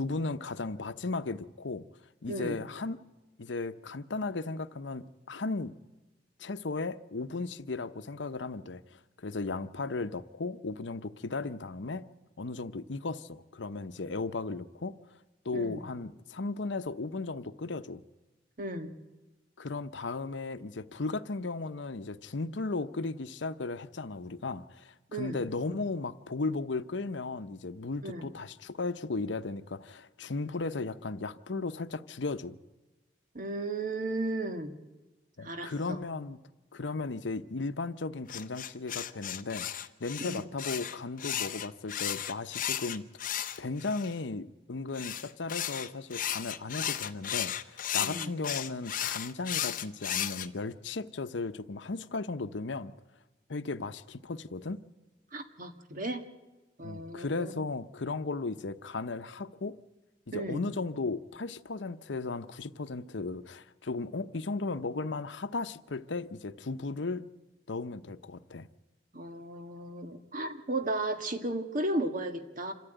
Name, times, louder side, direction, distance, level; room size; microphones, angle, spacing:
voice 1, 0.0-1.9 2.2-3.0 3.4-5.8 6.4-12.1 12.4-15.0 15.4-18.0 19.6-32.6 35.4-36.4 36.7-43.0 43.3-52.9 53.5-54.8 56.8-59.8 60.3-67.3 67.7-68.7, left 3 dB, 80° left, 0.8 m, -36 dB
voice 2, 18.6-18.9 25.1-25.4 28.0-28.3 33.4-34.7 35.4-36.0 40.2-40.4 48.0-48.3 55.3-56.2 56.8-57.5 60.3-60.6 69.1-72.7, right 1 dB, 50° right, 1.7 m, -35 dB
sound 1, 38.3-44.1 44.9-50.5, left 10 dB, 50° left, 0.9 m, -34 dB
27.0 x 14.0 x 9.1 m
head